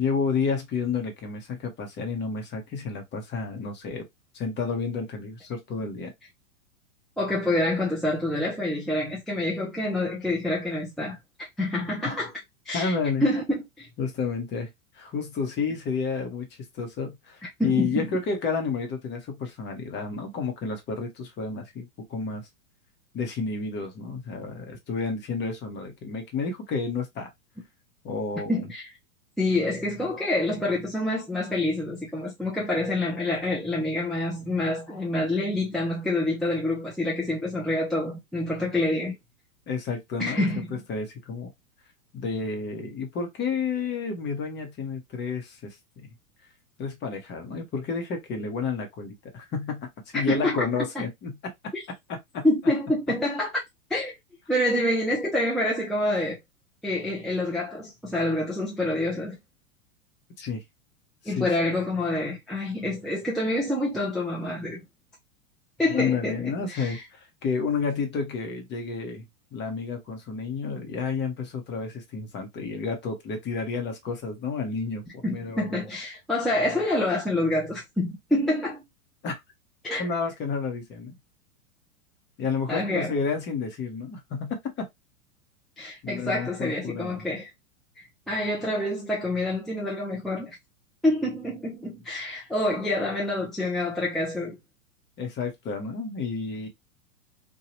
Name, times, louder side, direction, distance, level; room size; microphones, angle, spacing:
voice 1, 0.0-4.1 4.3-6.1 12.0-12.2 12.7-13.3 14.0-22.4 23.1-27.3 28.0-28.6 39.7-41.5 42.1-46.1 46.8-49.9 50.1-51.4 52.1-52.5 60.4-60.6 61.2-61.5 65.9-75.8 79.2-79.4 80.0-81.2 82.4-84.9 86.0-87.2 95.2-96.7, left 5 dB, 25° left, 0.9 m, -31 dB
voice 2, 7.2-11.2 11.6-12.3 12.7-12.9 13.2-13.9 17.6-18.1 28.5-28.8 29.4-39.2 40.2-40.8 50.1-50.6 51.0-51.1 51.7-51.8 52.4-53.5 53.9-54.1 54.5-56.4 56.8-59.4 61.3-64.8 65.8-67.0 75.2-78.8 79.8-80.1 82.7-83.1 85.8-87.5 88.0-90.6 91.0-94.6, left 1 dB, ahead, 0.5 m, -27 dB
2.8 x 2.3 x 2.8 m
hypercardioid pair, 110°, 42 cm